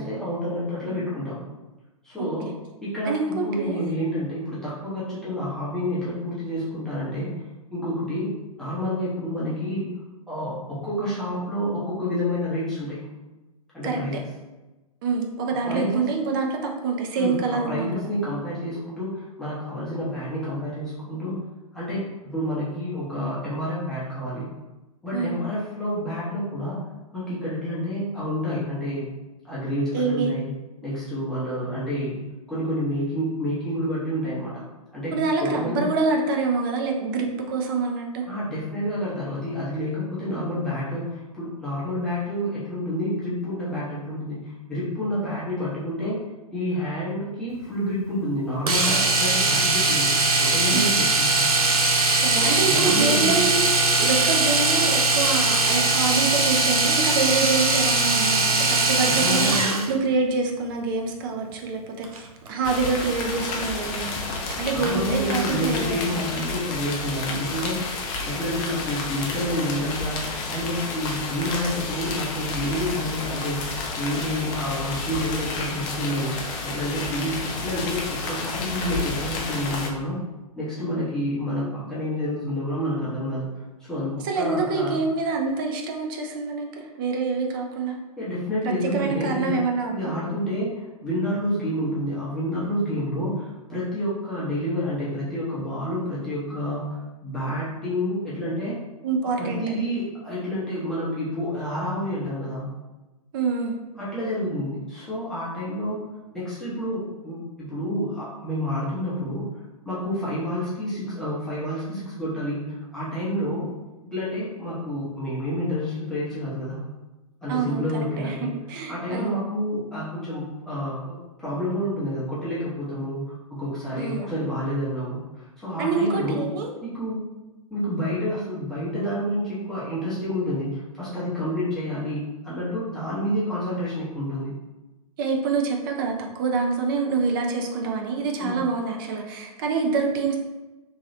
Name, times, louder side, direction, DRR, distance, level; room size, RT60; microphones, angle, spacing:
voice 1, 0.0-1.4 2.0-2.5 2.8-7.3 7.7-8.3 8.6-9.9 10.3-13.0 13.7-14.2 15.7-16.1 17.1-21.4 21.7-24.5 25.0-26.8 27.1-29.1 29.4-30.5 30.8-32.2 32.5-34.7 34.9-35.9 38.3-46.2 46.5-50.1 50.4-51.3 52.3-53.4 59.1-59.9 64.7-76.3 76.6-80.2 80.6-85.0 88.2-89.6 89.9-98.8 99.4-102.7 103.9-106.0 106.3-109.5 109.8-113.7 114.0-116.9 117.4-118.5 118.9-126.4 126.8-127.2 127.7-134.5 138.4-138.6, equal, 5° left, -11 dB, 0.9 m, -29 dB
voice 2, 3.1-3.9 13.8-14.2 15.0-18.1 25.1-25.4 29.9-30.3 35.1-38.3 50.7-51.0 52.2-64.1 64.5-66.2 77.1-77.3 84.2-88.0 88.9-90.1 99.0-99.6 103.3-103.8 117.5-119.4 123.9-124.3 125.8-126.7 135.2-140.4, right 4 dB, 35° right, 2 dB, 0.5 m, -26 dB
Domestic sounds home sounds, 48.7-59.9 62.0-62.2 62.5-62.6, right 3 dB, 75° right, 0.6 m, -21 dB
sound 1, 62.6-79.9, left 3 dB, 25° left, 0.4 m, -31 dB
3.0 x 2.9 x 2.7 m, 1.1 s
figure-of-eight pair, 110°, 19 cm